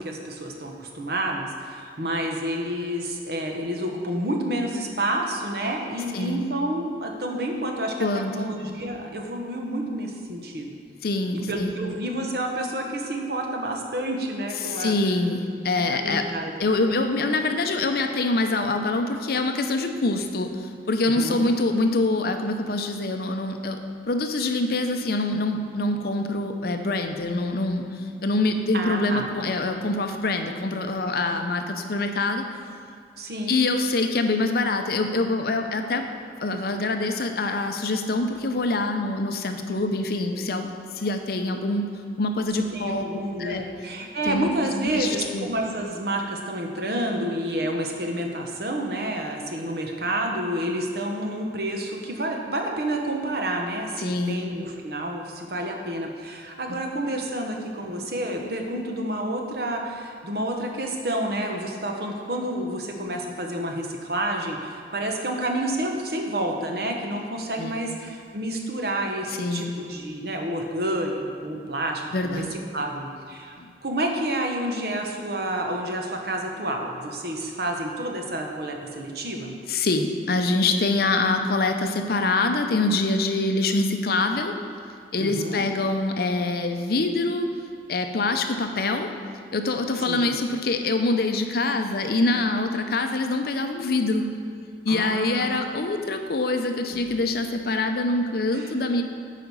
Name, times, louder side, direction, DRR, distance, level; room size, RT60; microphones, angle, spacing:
voice 1, 0.0-10.7 11.5-15.1 15.8-16.5 21.1-21.4 28.7-29.3 33.2-33.6 42.7-72.4 72.7-79.5 85.2-85.6 90.0-90.3 94.9-95.6 98.5-98.7, right 1 dB, 60° right, 2 dB, 1.0 m, -29 dB
voice 2, 8.0-8.5 11.0-11.7 14.6-16.2 16.6-23.8 24.1-32.4 33.5-36.1 36.4-41.9 42.2-43.1 43.4-43.7 44.3-44.5 44.9-45.5 54.0-54.4 56.7-56.8 67.6-67.8 69.3-69.7 71.5-71.7 72.1-72.5 73.6-73.7 79.7-84.6 85.1-87.5 87.9-89.1 89.5-94.3 94.8-99.0, left 2 dB, 60° left, 6 dB, 0.6 m, -25 dB
9.2 x 5.0 x 5.4 m, 2.3 s
head